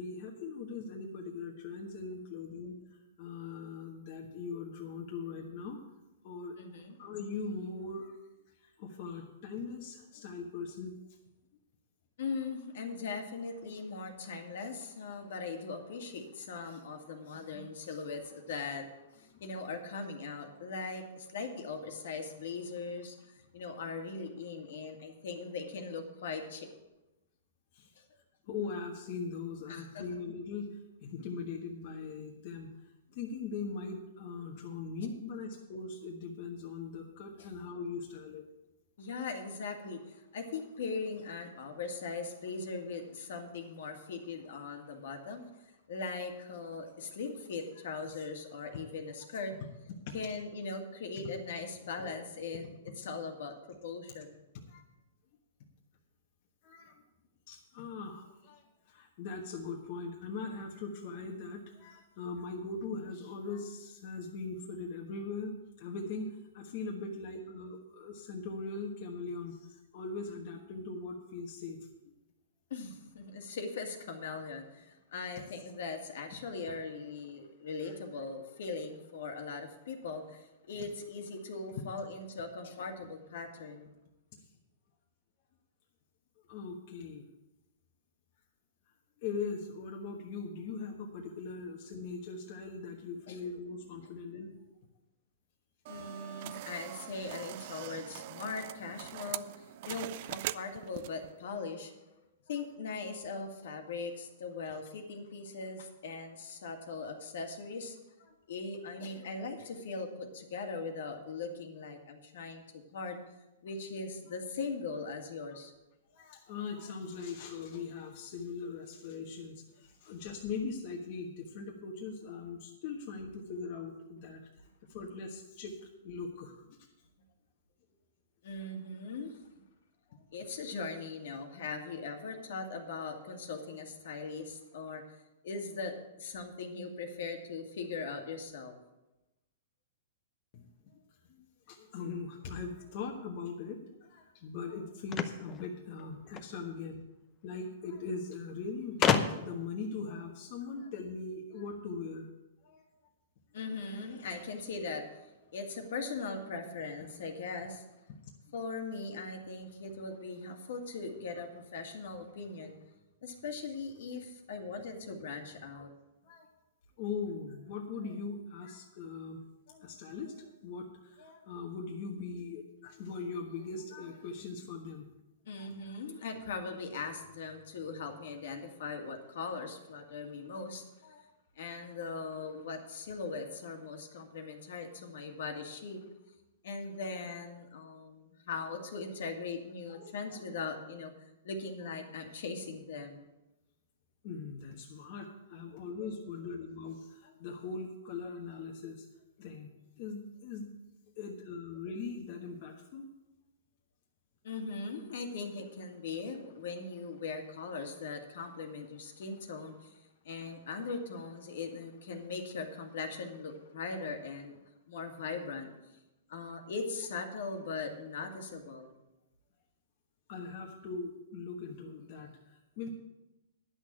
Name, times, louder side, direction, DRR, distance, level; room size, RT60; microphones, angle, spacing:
voice 1, 0.0-2.8 3.2-5.8 6.2-6.6 7.0-8.1 8.6-10.9 27.7-27.9 28.5-32.7 33.1-38.5 48.7-48.8 50.1-50.2 52.0-52.1 52.5-52.6 54.7-54.8 56.6-56.9 57.5-71.8 77.8-78.0 80.8-80.9 84.3-84.4 86.5-87.2 89.2-94.5 95.9-96.0 104.6-104.7 108.3-108.4 109.2-109.3 115.5-115.6 116.1-124.5 124.9-126.9 130.1-130.2 140.5-141.0 141.3-147.0 147.4-152.3 152.6-152.8 165.7-165.8 166.2-166.5 167.0-175.1 175.6-175.7 181.0-181.2 189.9-190.4 194.2-199.1 199.4-199.7 200.0-200.7 201.2-203.1 220.3-222.9, left 4 dB, 45° left, 1 dB, 1.3 m, -41 dB
voice 2, 6.6-7.0 12.2-26.7 28.0-28.1 29.7-30.0 37.4-37.5 39.0-45.5 45.9-49.6 50.1-54.3 72.7-83.9 93.3-93.4 95.9-101.9 102.5-108.0 108.5-113.2 113.6-115.7 128.4-129.4 130.3-135.0 135.4-138.8 153.5-157.9 158.5-162.7 163.2-165.9 175.5-180.8 181.6-186.0 186.6-191.1 191.4-193.3 204.4-214.6 214.9-215.7 216.3-218.9, left 4 dB, 70° left, 5 dB, 1.9 m, -40 dB
sound 1, 95.9-101.3, right 14 dB, 45° right, 0.4 m, -42 dB
sound 2, 145.1-146.5 147.6-147.7 147.9-148.0 149.0-149.7, left 7 dB, 20° left, 0.7 m, -30 dB
10.5 x 6.3 x 8.8 m, 0.97 s
hypercardioid pair, 155°, 0 cm